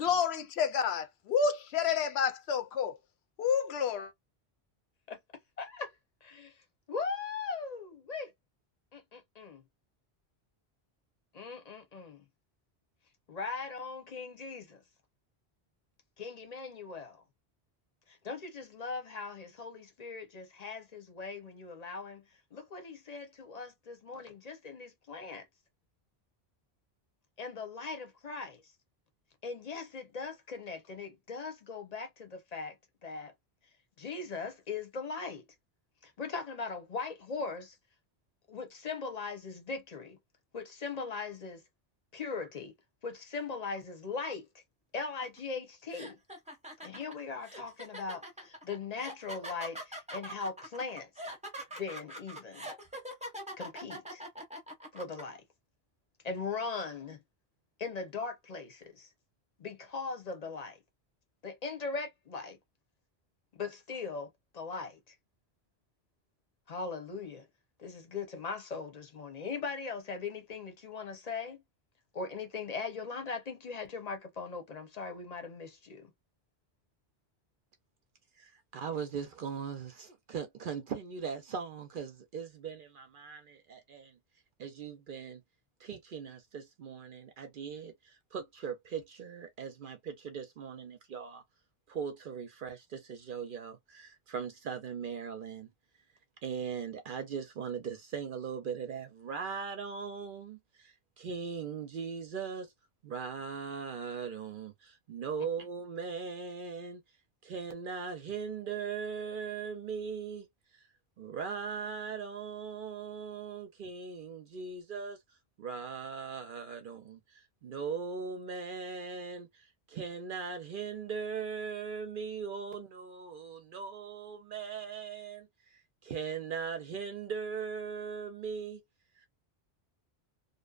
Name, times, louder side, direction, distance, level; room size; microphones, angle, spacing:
voice 1, 0.0-3.0 3.4-4.1, left 6 dB, 75° left, 0.8 m, -29 dB
voice 2, 5.6-5.9 6.2-8.3 8.9-9.6 11.3-12.2 13.3-14.8 16.2-17.2 18.1-22.2 22.5-25.5 27.4-28.6 29.4-32.8 33.0-33.3 34.0-35.4 36.0-37.8 38.5-40.2 40.5-41.6 42.1-42.7 43.0-44.5 44.9-46.2 46.8-51.1 51.8-52.7 53.6-54.2 54.9-55.4 56.2-57.2 57.8-59.1 59.6-60.8 61.4-62.6 63.5-65.1 66.7-67.5 67.8-71.6 72.1-76.1, left 4 dB, 40° left, 0.8 m, -40 dB
sound 1, 45.2-45.4 45.9-55.2, right 1 dB, 10° right, 0.6 m, -43 dB
voice 3, 78.4-84.2 84.6-85.4 85.8-91.4 91.9-95.7 96.4-102.7 103.0-107.0 107.4-110.5 110.7-110.9 111.2-115.2 115.6-128.8 129.2-129.3, right 6 dB, 60° right, 0.6 m, -39 dB
2.6 x 2.1 x 2.3 m
omnidirectional pair, 1.1 m